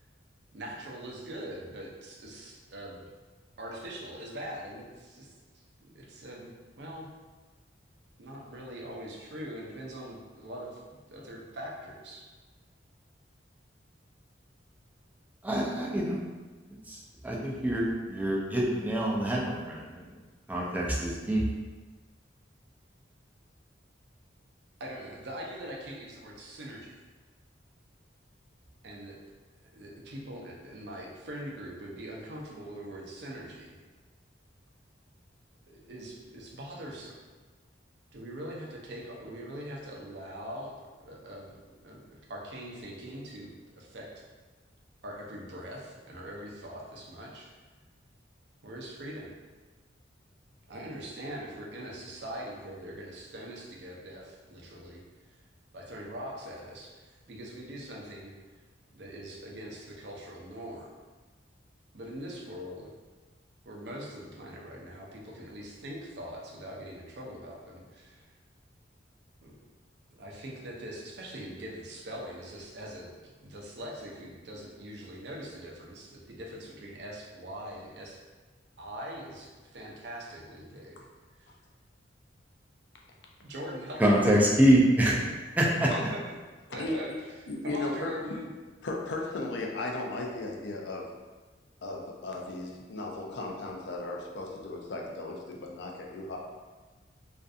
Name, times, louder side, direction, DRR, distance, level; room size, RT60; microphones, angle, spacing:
voice 1, 0.5-3.1 3.6-5.3 5.5-7.1 8.2-10.8 11.1-12.2 24.8-26.9 28.8-29.2 29.6-33.8 35.7-37.2 38.1-44.3 45.0-47.5 48.6-49.3 50.7-55.0 55.7-58.3 58.9-61.0 61.9-62.9 63.7-68.3 69.4-69.6 70.1-78.2 78.8-81.0 81.4-81.5 83.4-84.5 85.9-86.2 86.7-87.1 87.6-88.5, right 1 dB, 65° right, -2 dB, 0.5 m, -42 dB
voice 2, 15.4-16.2 16.7-20.0 20.5-21.5 84.0-85.2 85.6-85.9, right 1 dB, 10° right, -3 dB, 0.3 m, -25 dB
voice 3, 86.8-87.2 87.5-88.1 88.8-91.1 91.8-96.4, left 2 dB, 65° left, 0 dB, 0.4 m, -36 dB
2.5 x 2.5 x 2.3 m, 1.3 s
head